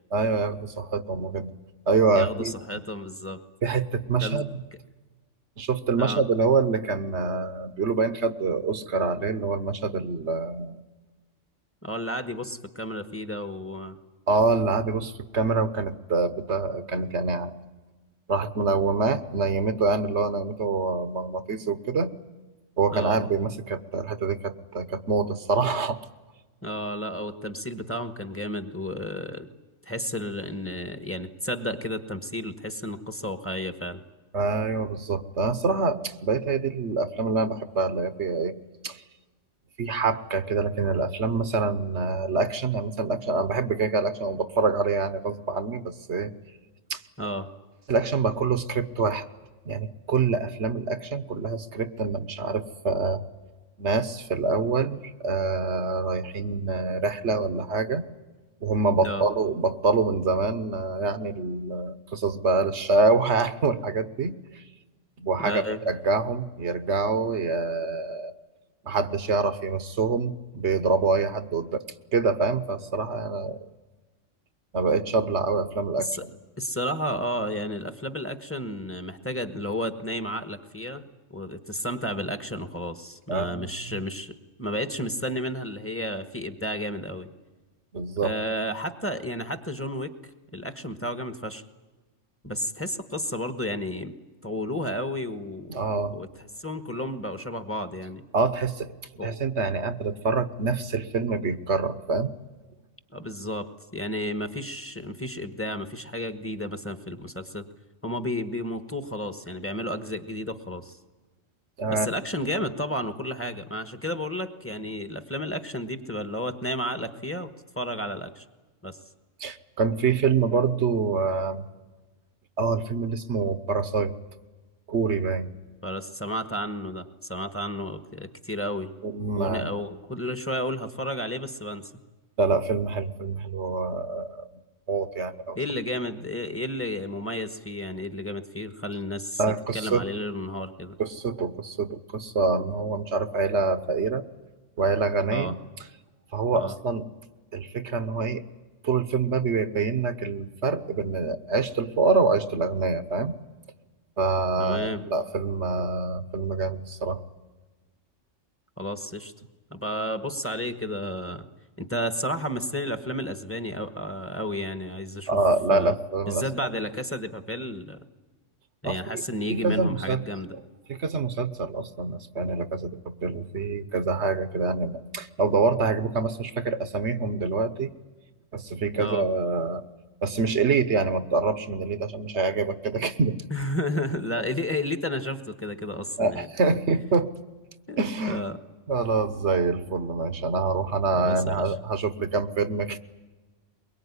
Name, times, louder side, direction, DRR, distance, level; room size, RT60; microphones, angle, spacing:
voice 1, 0.1-1.5 1.9-2.8 3.6-4.5 5.6-10.8 14.3-17.5 18.3-22.1 22.8-26.0 34.3-38.6 38.8-39.0 39.8-46.3 46.9-47.0 47.9-49.2 49.6-53.2 53.8-58.1 58.6-64.4 65.2-68.3 68.8-71.8 72.1-73.7 74.7-76.3 83.3-83.7 87.9-88.3 95.7-96.2 98.3-98.9 99.2-102.3 111.8-112.1 119.4-121.7 122.6-124.1 124.9-125.5 129.0-129.7 132.4-134.5 134.9-135.6 139.4-140.0 141.0-144.2 144.8-145.6 146.3-147.1 147.5-148.4 148.8-153.4 154.2-157.2 165.3-166.4 168.8-170.2 170.5-170.6 170.9-177.9 178.5-179.8 180.2-183.4 186.2-187.3 188.0-188.4 188.9-193.0, right 4 dB, 60° right, 12 dB, 1.4 m, -26 dB
voice 2, 2.1-3.4 4.2-4.4 6.0-6.2 11.8-14.0 22.9-23.2 26.6-29.5 29.8-34.0 47.2-47.5 59.0-59.2 65.4-65.8 76.0-76.2 76.6-81.0 81.3-84.3 84.6-87.3 88.2-90.1 90.5-91.6 92.4-94.1 94.4-95.8 96.1-96.3 96.6-98.2 99.2-99.3 103.1-103.7 103.9-107.6 108.0-111.0 111.9-117.5 117.8-118.4 118.8-119.0 125.8-128.9 129.3-131.9 135.5-139.4 139.7-141.0 145.3-145.5 146.5-146.7 154.6-155.0 158.8-159.3 159.7-161.4 161.8-165.3 165.7-165.9 166.2-168.0 168.8-170.5 179.0-179.3 183.5-186.5 187.9-188.0 188.3-188.6 191.1-191.6, equal, 10° left, 8 dB, 1.3 m, -32 dB
23.0 x 22.5 x 9.8 m, 1.2 s
omnidirectional pair, 1.3 m